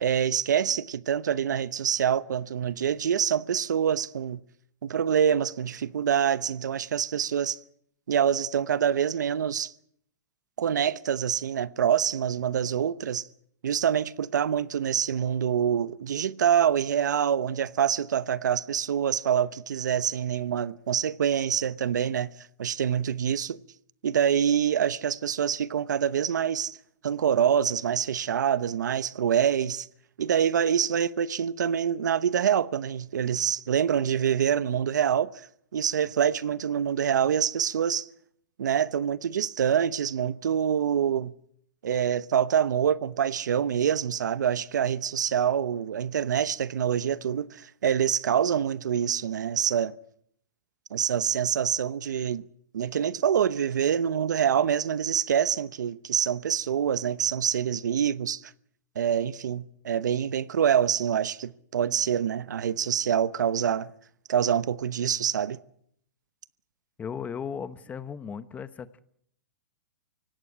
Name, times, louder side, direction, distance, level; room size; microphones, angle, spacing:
voice 1, 0.0-4.4 4.8-7.6 8.1-9.7 10.6-13.3 13.6-22.3 22.6-23.6 24.0-26.8 27.0-29.9 30.2-35.3 35.7-38.1 38.6-41.3 41.8-49.9 50.9-52.4 52.7-58.4 59.0-63.9 64.3-65.6, right 8 dB, 85° right, 0.9 m, -26 dB
voice 2, 67.0-69.0, left 7 dB, 15° left, 1.0 m, -36 dB
24.5 x 18.0 x 8.1 m
hypercardioid pair, 145°, 9 cm